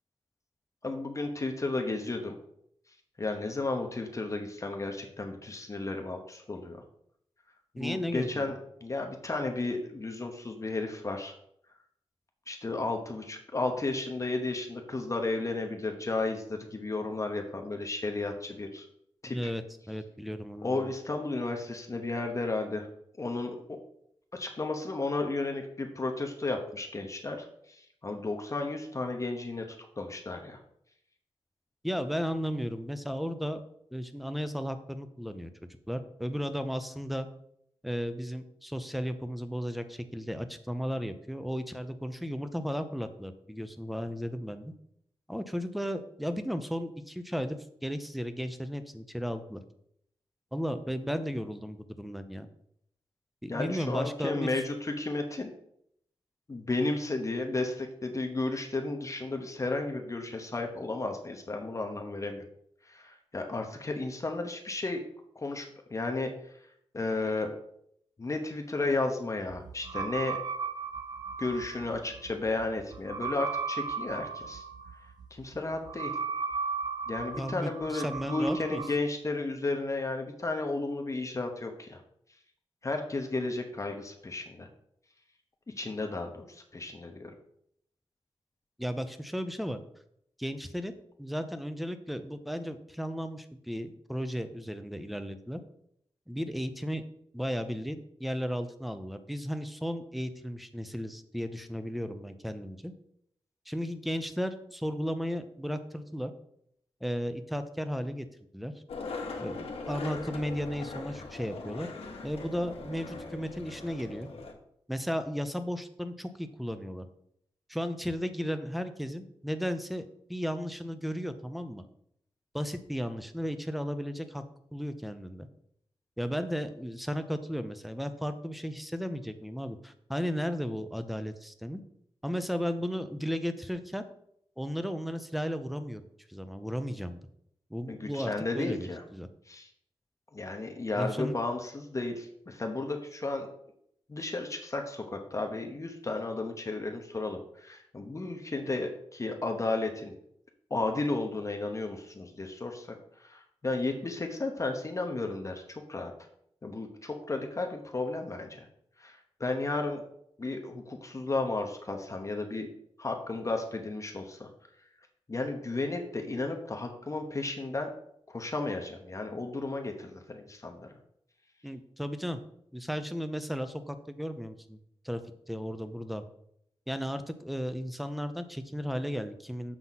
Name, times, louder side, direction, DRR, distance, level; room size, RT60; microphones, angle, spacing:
voice 1, 0.8-2.4 3.2-6.8 7.7-11.3 12.5-18.9 19.2-19.5 20.6-22.9 23.2-23.8 24.3-30.6 53.5-55.5 56.5-62.4 62.8-65.0 65.4-66.3 66.9-67.5 68.2-70.4 71.4-74.6 75.3-76.2 77.1-82.0 82.8-84.7 85.7-87.3 137.9-139.0 139.5-139.7 140.3-143.5 144.1-150.1 150.7-156.1 156.6-158.6 159.0-160.0 160.4-162.7 163.0-164.5 165.3-167.9 168.3-170.8, left 2 dB, 30° left, 3 dB, 0.9 m, -33 dB
voice 2, 7.8-8.5 19.3-20.9 31.8-33.6 33.9-35.5 35.9-37.3 37.8-44.7 45.3-49.6 50.5-52.5 53.4-54.6 77.4-78.8 88.8-89.8 90.4-90.9 91.2-95.6 96.3-97.0 97.3-102.9 103.7-106.3 107.0-108.3 108.5-108.7 109.4-111.9 112.2-114.3 114.9-117.1 117.7-121.8 122.5-124.4 124.7-125.5 126.2-131.8 132.2-134.0 134.6-136.0 136.3-137.2 137.7-139.3 140.9-141.4 171.6-172.4 172.7-174.8 175.0-175.2 175.5-176.2 176.9-179.8, equal, ahead, 9 dB, 0.7 m, -35 dB
sound 1, 69.5-78.9, right 5 dB, 45° right, 0.5 m, -36 dB
Skateboard, 108.9-114.5, left 3 dB, 85° left, 1.4 m, -40 dB
7.5 x 5.7 x 4.1 m, 0.71 s
wide cardioid pair, 110°, 10 cm